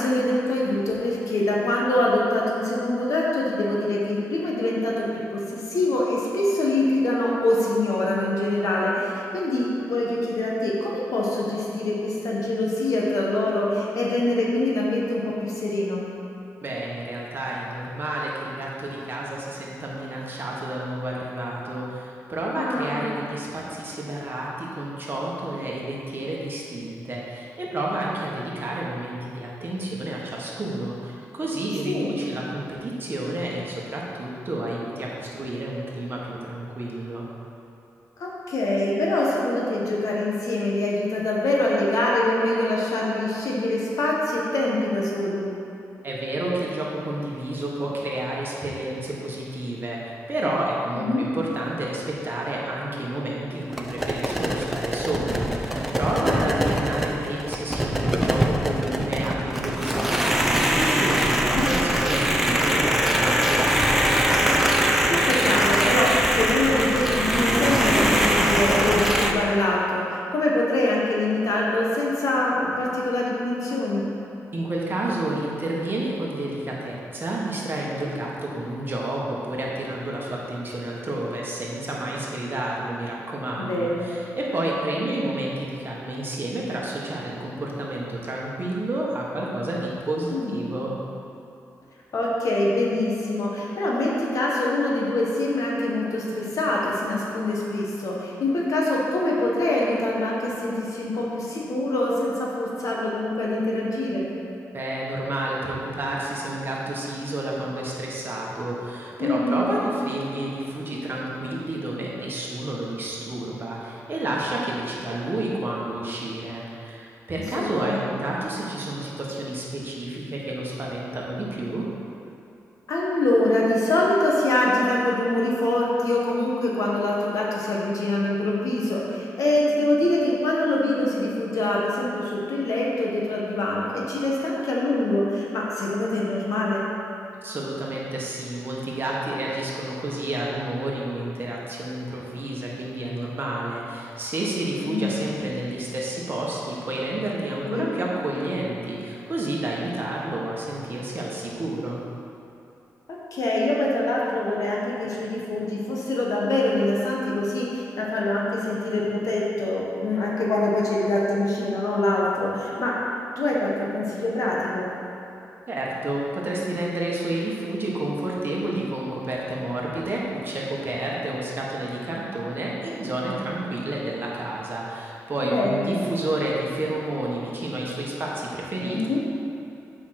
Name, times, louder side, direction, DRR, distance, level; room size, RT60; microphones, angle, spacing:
voice 1, 0.0-16.0 22.5-23.1 31.9-32.2 38.2-45.4 50.9-51.2 56.3-56.5 61.5-61.7 65.1-74.0 83.6-84.1 90.3-90.7 92.1-104.2 109.2-109.6 117.5-118.1 122.9-136.8 144.8-145.2 147.6-147.9 153.1-163.0 163.4-164.9 175.4-176.0 178.8-179.2, left 2 dB, 70° left, -3 dB, 1.6 m, -24 dB
voice 2, 16.6-37.3 46.0-64.0 74.5-91.0 104.7-121.9 137.4-152.0 165.7-179.0, right 1 dB, 40° right, -4 dB, 1.5 m, -30 dB
sound 1, 53.7-69.3, right 1 dB, 5° right, 0.7 m, -22 dB
7.2 x 5.0 x 6.0 m, 2.8 s
cardioid pair, 100°, 6 cm